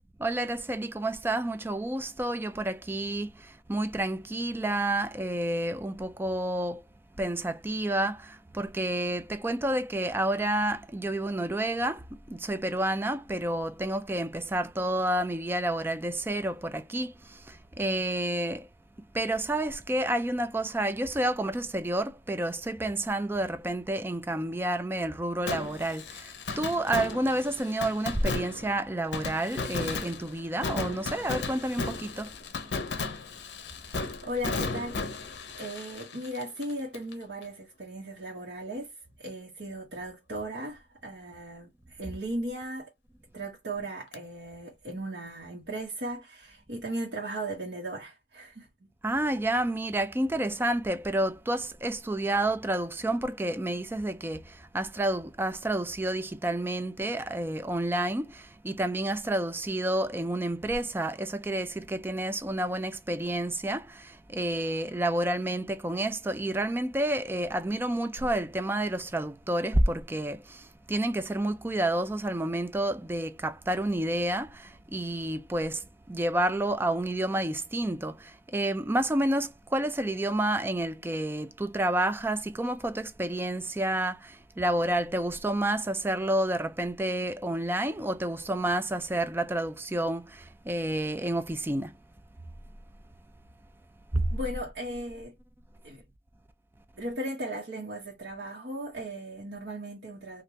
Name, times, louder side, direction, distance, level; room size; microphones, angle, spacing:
voice 1, 0.2-6.9 7.2-18.7 19.1-32.3 49.0-92.0 94.1-94.3, right 1 dB, 15° right, 0.4 m, -30 dB
Fireworks, 25.5-37.1 37.4-37.5 44.1-44.2, left 3 dB, 75° left, 0.7 m, -35 dB
voice 2, 33.9-35.1 35.6-38.9 39.2-42.9 43.3-48.9 94.3-95.3 95.8-96.0 97.0-100.4, right 1 dB, 80° right, 1.2 m, -37 dB
3.2 x 2.4 x 2.8 m
head